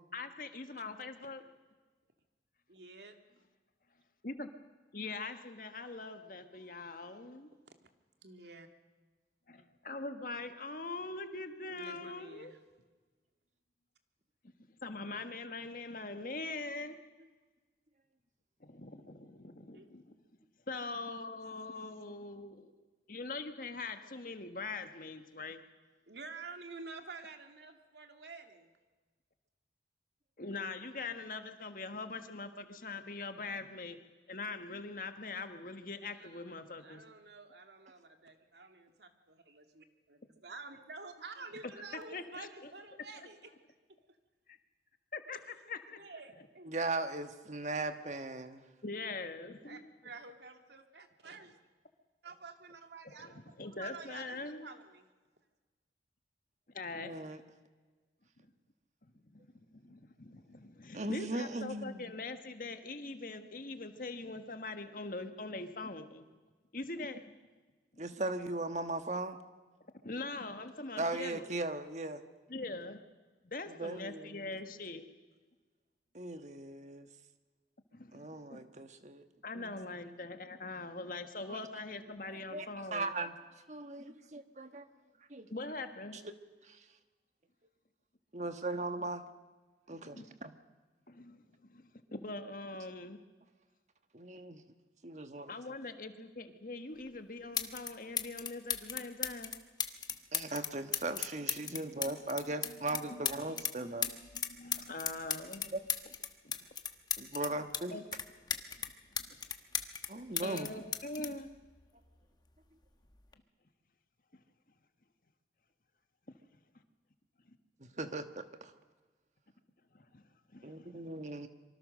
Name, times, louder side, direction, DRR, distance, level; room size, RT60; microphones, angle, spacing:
voice 1, 0.1-1.4 4.2-4.5 4.9-7.5 9.5-12.5 14.4-14.5 14.8-17.0 18.6-20.1 20.7-22.7 23.1-25.6 30.4-34.0 34.3-37.0 42.1-42.7 44.5-44.6 45.1-45.4 45.7-46.0 48.8-49.9 53.1-54.7 56.7-57.2 58.4-58.5 59.0-66.3 66.7-67.2 70.0-71.5 72.5-73.0 73.4-75.1 77.9-78.6 79.4-83.1 85.5-86.2 90.0-90.4 91.1-93.2 95.5-99.5 102.7-102.8 103.1-103.2 103.5-105.7 106.4-106.5 107.9-108.0 108.8-108.9 109.2-109.3 110.4-111.5 114.3-114.4 117.5-117.6 118.0-118.1 119.9-120.2 120.5-121.0, left 3 dB, 50° left, 8 dB, 1.6 m, -43 dB
voice 2, 2.7-3.5 6.5-7.3 8.2-8.7 11.7-12.6 19.7-19.9 21.5-21.9 26.1-28.7 36.1-43.6 45.3-46.8 49.6-51.6 52.2-55.1, right 3 dB, 75° right, 6 dB, 2.3 m, -50 dB
voice 3, 46.7-48.6 57.0-57.4 60.9-62.1 68.0-69.4 71.0-72.2 73.7-74.6 76.1-77.1 78.1-79.2 79.5-79.7 81.5-81.7 82.3-82.7 82.9-83.3 83.7-84.9 85.3-85.5 86.6-86.8 88.3-89.2 89.9-90.5 94.1-94.6 95.0-95.5 100.3-104.1 105.7-105.8 107.2-108.0 110.1-110.7 117.8-118.7 120.6-121.5, right 2 dB, 40° right, 8 dB, 1.5 m, -38 dB
sound 1, 97.1-97.2 97.5-97.9 98.2-103.7 104.0-107.8 108.1-110.1 110.4-112.2 113.1-113.3, left 7 dB, 25° left, 1.1 m, -36 dB
25.5 x 24.5 x 6.5 m, 1.3 s
head